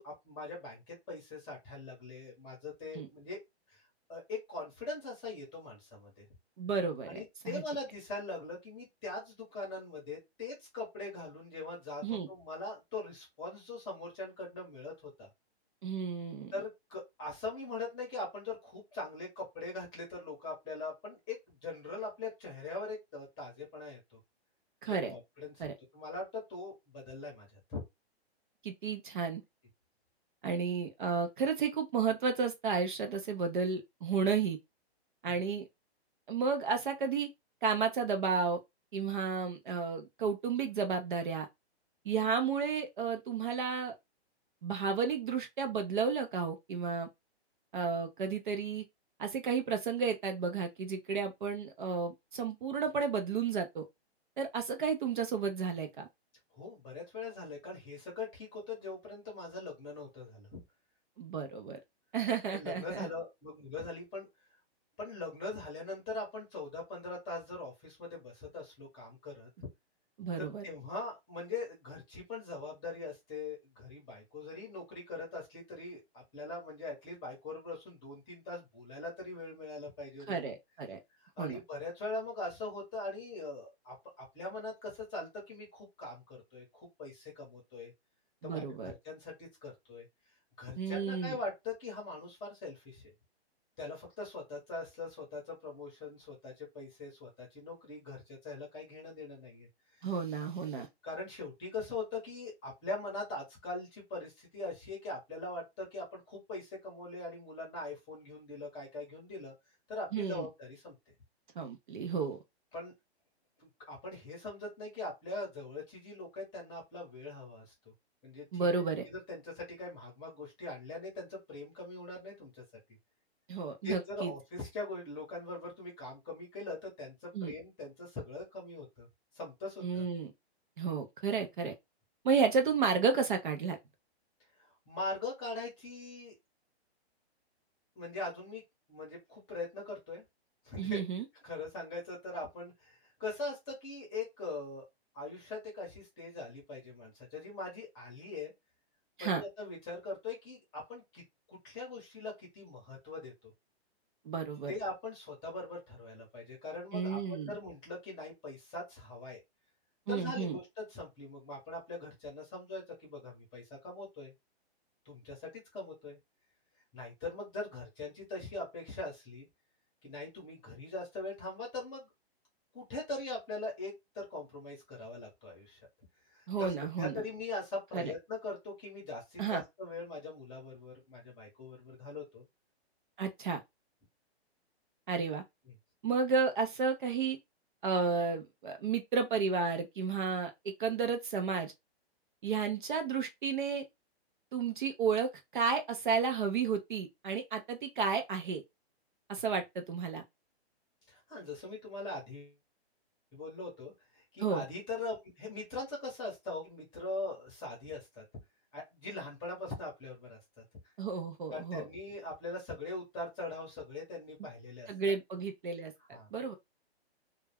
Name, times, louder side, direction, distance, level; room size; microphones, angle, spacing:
voice 1, 0.0-3.4 3.7-6.3 7.1-14.9 15.2-15.3 16.5-24.0 24.9-27.8 35.3-35.4 56.5-60.6 62.5-64.3 65.0-69.5 70.4-80.4 81.4-87.9 88.4-90.1 90.6-93.0 93.8-99.7 100.0-100.1 101.0-109.5 109.9-110.9 112.7-112.9 113.6-117.7 118.2-118.7 119.0-122.6 123.8-129.1 129.3-130.0 134.6-136.3 138.0-138.6 138.9-140.2 140.6-141.0 141.4-144.8 145.1-148.5 149.2-151.2 151.5-153.5 154.7-159.4 160.1-164.3 165.0-166.2 166.9-169.5 170.0-172.1 172.7-175.8 176.3-182.4 201.1-202.5 203.3-208.2 208.7-210.6 211.5-215.1 216.1-216.3, left 3 dB, 15° left, 0.8 m, -42 dB
voice 2, 6.6-7.6 12.0-12.3 15.8-16.5 24.8-25.1 25.6-25.7 28.6-29.4 30.4-34.6 35.2-35.7 36.3-37.3 37.6-38.6 38.9-41.5 42.1-43.9 44.6-47.1 47.7-48.8 49.2-53.8 54.4-56.1 61.2-61.8 62.1-63.1 70.2-70.7 80.3-81.0 81.4-81.6 88.4-88.9 90.8-91.4 100.0-100.9 110.1-110.5 111.6-112.4 118.5-119.0 123.5-124.3 127.3-127.5 129.8-130.3 130.8-131.7 132.2-133.8 140.8-141.2 149.2-149.4 154.3-154.7 156.9-157.6 160.1-160.6 176.5-177.2 177.9-178.1 179.4-179.6 183.2-183.6 185.1-185.4 186.0-187.4 187.8-190.5 190.8-191.7 192.4-193.8 194.5-198.6 199.3-200.2 204.4-204.6 211.0-211.8 214.9-215.9 216.3-216.5, right 5 dB, 50° right, 0.5 m, -32 dB
2.3 x 2.1 x 3.3 m
hypercardioid pair, 165°, 33 cm